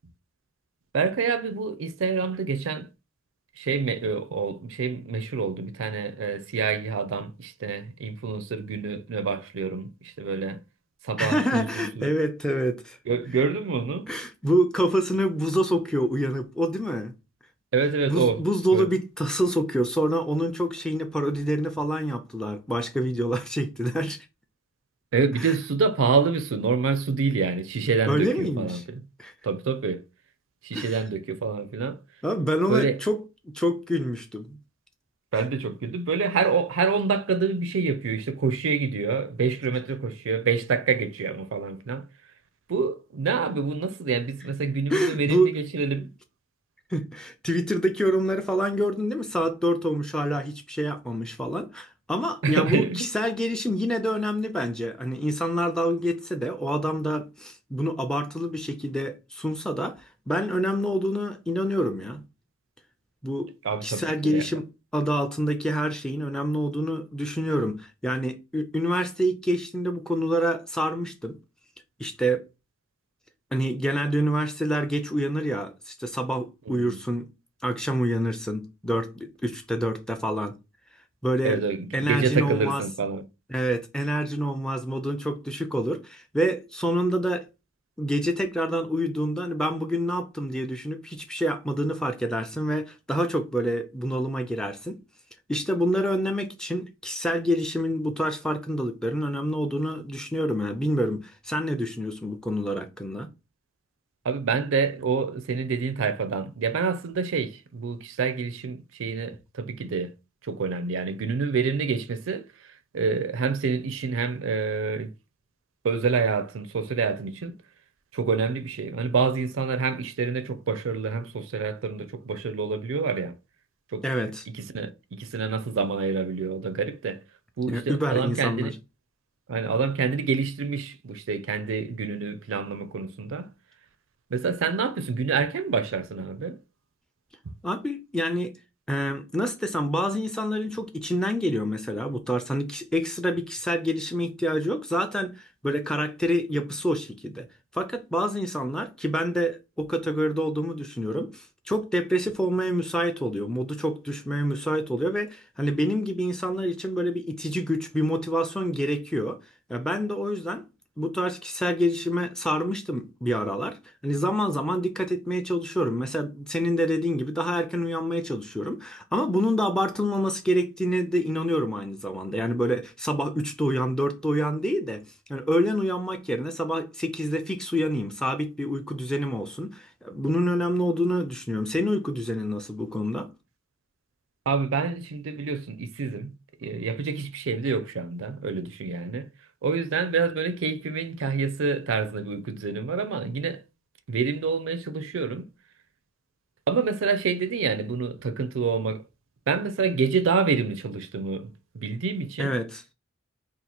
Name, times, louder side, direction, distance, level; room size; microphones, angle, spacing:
voice 1, 0.9-2.9 3.6-10.6 11.0-12.1 13.1-14.1 17.7-18.4 18.7-18.9 25.1-29.0 29.4-30.0 30.6-32.0 32.7-33.0 35.3-42.0 42.7-46.0 52.4-53.1 63.6-64.4 76.7-77.0 81.4-83.2 104.2-110.1 110.5-112.4 112.9-115.1 115.8-117.6 118.1-123.3 123.9-124.0 124.6-127.2 127.6-128.7 129.5-133.5 134.3-136.6 184.5-186.3 186.6-189.3 189.6-193.6 194.1-195.5 196.7-199.0 199.5-202.5, right 5 dB, 80° right, 0.4 m, -27 dB
voice 2, 11.2-13.0 14.1-17.1 18.1-24.2 28.1-28.8 29.2-29.3 30.7-31.0 32.2-33.2 33.5-34.6 44.9-45.5 46.0-46.1 46.9-60.0 60.3-62.2 63.2-63.5 63.8-64.7 64.9-71.4 72.0-72.5 73.5-77.3 77.6-80.5 81.2-81.6 81.9-82.8 83.5-87.4 88.0-95.0 95.5-103.3 124.0-124.4 127.7-128.7 137.6-138.5 138.9-145.3 145.6-147.5 147.7-159.4 159.7-160.6 161.0-163.8 164.0-175.0 175.3-183.3 202.4-202.8, equal, 5° left, 0.4 m, -27 dB
2.8 x 2.5 x 4.1 m
head